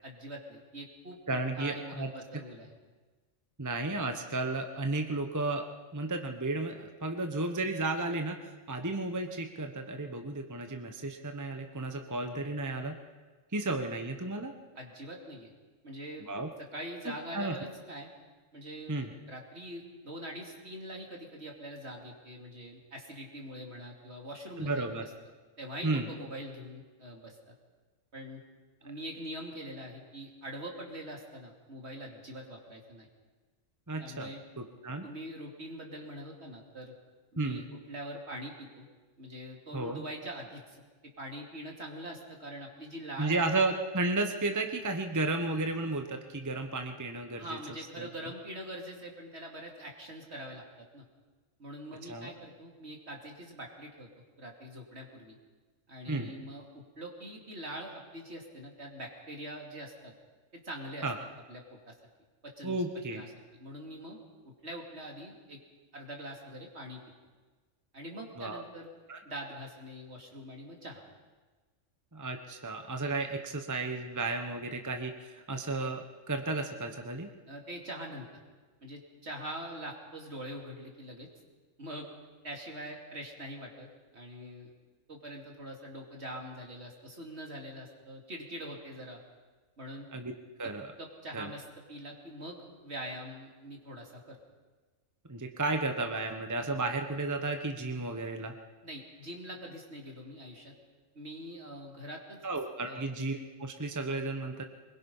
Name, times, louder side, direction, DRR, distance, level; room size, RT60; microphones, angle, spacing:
voice 1, 0.0-2.8 12.1-12.5 14.7-15.5 15.8-16.3 16.6-18.1 18.5-25.1 25.6-27.5 28.1-28.4 28.8-33.1 34.0-34.4 35.0-36.9 37.3-38.8 39.2-40.8 41.0-43.4 47.4-51.0 51.6-54.1 54.4-55.4 55.9-60.1 60.5-61.1 61.5-61.9 62.4-62.8 63.1-63.3 63.6-64.2 64.4-65.6 65.9-67.0 67.9-68.9 69.2-71.0 77.5-78.3 78.8-81.3 81.8-82.1 82.4-83.9 84.1-84.7 85.1-89.2 89.8-90.1 91.0-94.4 98.8-100.7 101.1-102.4 102.9-103.1, equal, 60° right, 0 dB, 3.1 m, -43 dB
voice 2, 1.3-2.1 3.6-5.6 5.9-8.4 8.7-13.0 13.5-14.5 16.3-16.5 17.3-17.5 18.9-19.1 24.6-25.0 25.8-26.1 33.9-34.3 34.6-35.1 37.4-37.6 39.7-40.0 43.2-47.6 48.0-48.1 52.1-52.3 56.1-56.3 61.0-61.2 62.6-63.2 68.4-68.6 69.1-69.2 72.1-77.3 90.1-90.3 90.6-90.9 91.3-91.5 95.3-98.5 102.4-104.6, right 2 dB, 15° right, 5 dB, 1.0 m, -33 dB
23.5 x 21.5 x 5.6 m, 1.3 s
omnidirectional pair, 1.3 m